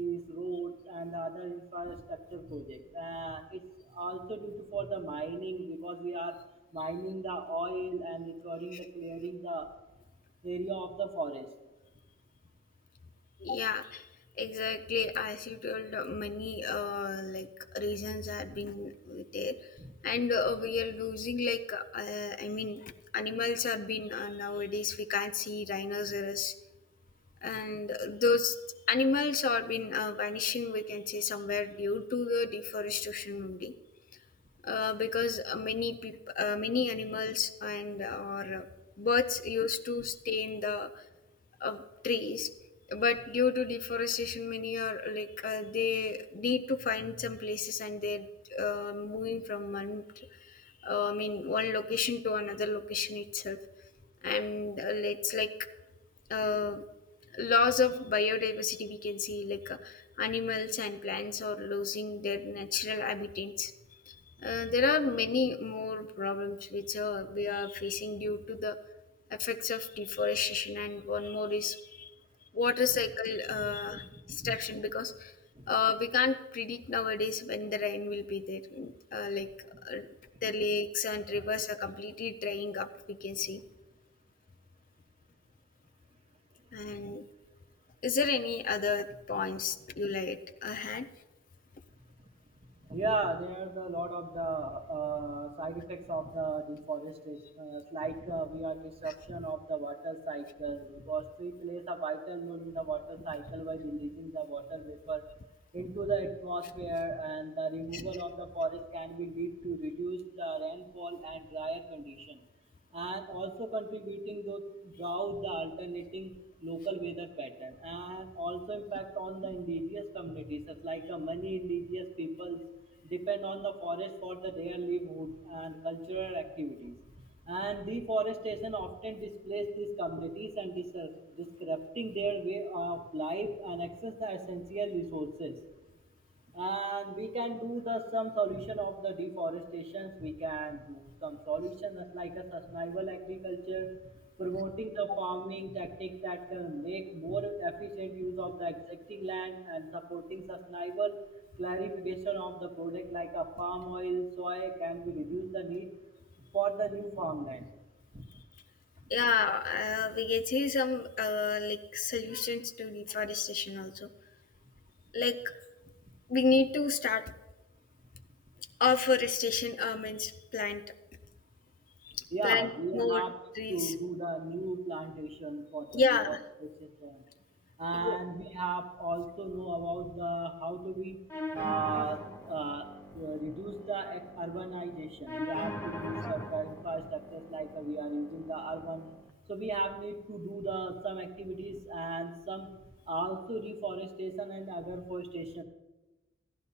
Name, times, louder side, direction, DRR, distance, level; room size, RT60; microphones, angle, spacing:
voice 1, 0.0-3.6 3.9-6.3 6.7-9.7 10.4-11.5 19.8-19.9 73.5-73.6 73.9-74.0 74.4-74.5 75.5-75.7 86.8-86.9 92.9-105.2 105.7-112.4 112.9-116.3 116.6-122.6 123.0-126.9 127.4-135.5 136.5-143.9 144.4-151.2 151.6-155.9 156.5-157.7 158.1-158.2 172.3-173.3 173.7-176.4 176.8-177.2 177.8-181.2 181.5-182.9 183.1-189.1 189.5-192.7 193.1-195.6, right 3 dB, 30° right, 4 dB, 1.1 m, -36 dB
voice 2, 13.4-14.1 14.4-19.7 20.0-26.5 27.4-28.6 28.9-33.7 34.6-38.6 39.0-41.0 41.6-42.5 42.9-53.6 54.2-55.5 56.3-56.8 57.3-63.7 64.1-68.8 69.3-72.1 72.5-75.3 75.7-79.5 79.8-80.1 80.4-83.6 86.7-87.2 88.0-91.1 99.1-99.2 107.9-108.0 145.1-145.2 159.1-164.1 165.1-165.5 166.3-167.2 168.8-170.8 172.0-173.2 173.5-173.9 175.9-176.4 177.9-178.2, left 5 dB, 45° left, 10 dB, 0.5 m, -32 dB
sound 1, 181.3-189.3, left 1 dB, 15° left, 0.8 m, -42 dB
16.5 x 11.5 x 2.8 m, 1.0 s
head